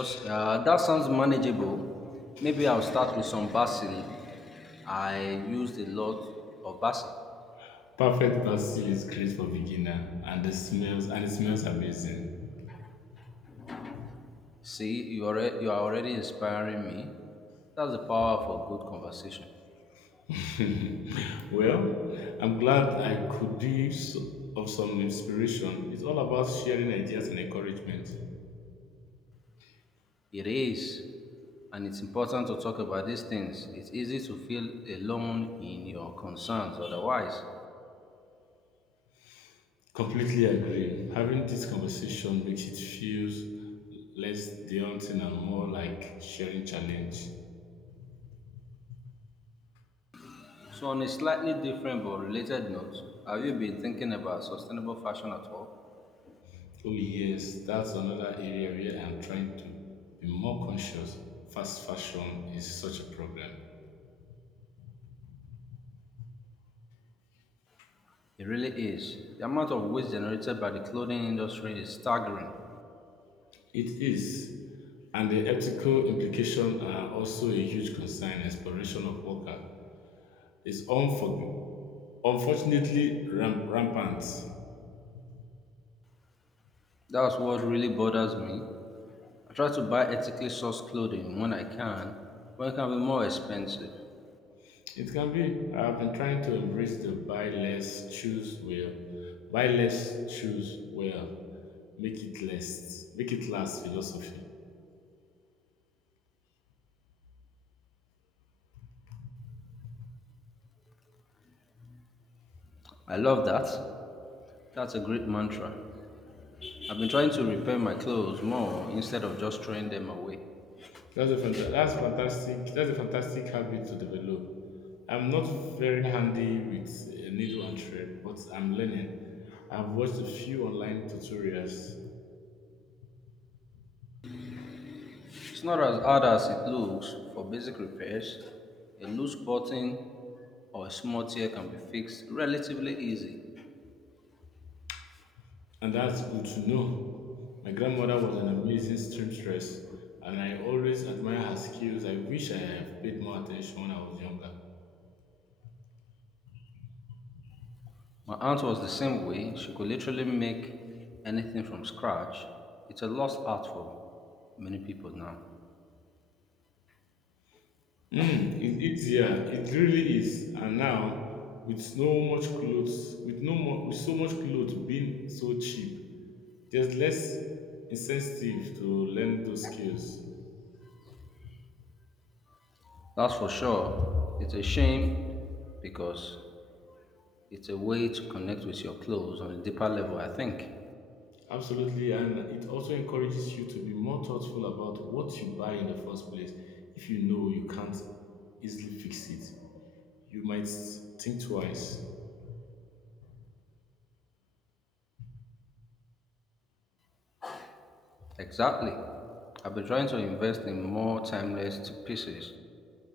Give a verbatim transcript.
Uh, that sounds manageable. Maybe I'll start with some basil. I used a lot of basil. Perfect basil is great for beginner and the smells and it smells amazing. See, you, already, you are already inspiring me. That's the power of a good conversation. Well, I'm glad I could be so- of some inspiration. It's all about sharing ideas and encouragement. It is, and it's important to talk about these things. It's easy to feel alone in your concerns otherwise. Completely agree. Having this conversation makes it feels less daunting and more like sharing challenge. So, on a slightly different but related note, have you been thinking about sustainable fashion at all? Oh yes, that's another area where I'm trying to be more conscious. Fast fashion is such a problem. It really is. The amount of waste generated by the clothing industry is staggering. It is, and the ethical implications are also a huge concern. Exploration of worker is unfor- unfortunately ram- rampant. That's what really bothers me. I try to buy ethically sourced clothing when I can, but it can be more expensive. It can be. I've been trying to embrace the buy less, choose well. Buy less, choose well. Make it less. Make it last philosophy. I love that. That's a great mantra. I've been trying to repair my clothes more instead of just throwing them away. That's a fanta- that's fantastic. That's a fantastic habit to develop. I'm not very handy with a needle and thread, but I'm learning. I've watched a few online tutorials. It's not as hard as it looks for basic repairs. A loose button or a small tear can be fixed relatively easy. And that's good to know. My grandmother was an amazing seamstress, and I always admire her skills. I wish I had paid more attention when I was younger. My aunt was the same way. She could literally make anything from scratch. It's a lost art for many people now. Mm, it, it's yeah, it really is. And now, with so much clothes, with no more, with so much clothes being so cheap, there's less incentive to learn those skills. That's for sure. It's a shame because it's a way to connect with your clothes on a deeper level, I think. Absolutely, and it also encourages you to be more thoughtful about what you buy in the first place. If you know you can't easily fix it, you might think twice. Exactly. I've been trying to invest in more timeless pieces.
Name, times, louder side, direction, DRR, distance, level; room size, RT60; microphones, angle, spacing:
voice 1, 0.0-1.9 2.4-6.3 6.6-7.1 12.7-12.8 13.5-14.2 14.6-17.1 17.8-19.5 30.3-31.0 31.7-37.4 50.1-55.7 68.4-72.5 87.1-88.6 89.5-92.1 92.6-93.9 111.8-112.0 113.1-113.8 114.7-116.1 116.4-120.4 120.8-121.0 121.5-121.6 127.4-127.7 134.2-138.5 139.0-140.0 140.7-143.4 158.3-160.7 161.2-162.5 163.0-164.0 164.6-165.4 168.2-168.3 179.6-179.7 182.9-185.2 185.8-186.4 187.5-190.7 207.4-207.7 208.4-209.0 209.6-212.5, left 3 dB, 35° left, 8 dB, 0.6 m, -31 dB
voice 2, 7.6-12.5 13.9-14.1 20.0-24.3 24.6-28.3 39.3-39.5 39.9-43.5 43.9-47.3 56.5-59.7 60.2-61.2 61.5-63.6 64.8-64.9 66.2-66.3 73.7-74.5 75.1-79.6 80.6-81.5 82.2-84.5 85.1-85.4 94.9-101.3 102.0-104.4 109.1-109.5 109.8-109.9 121.2-124.5 125.1-129.1 129.5-132.1 134.5-134.7 144.9-145.0 145.8-147.0 147.6-149.8 150.2-154.5 156.8-156.9 168.1-171.2 171.6-175.9 176.7-177.4 177.9-180.3 191.5-196.5 197.0-198.0 198.6-199.7 200.3-202.0 202.5-202.6, left 7 dB, 85° left, 9 dB, 0.4 m, -31 dB
10.5 x 6.1 x 3.3 m, 2.6 s
hypercardioid pair, 60°, 0 cm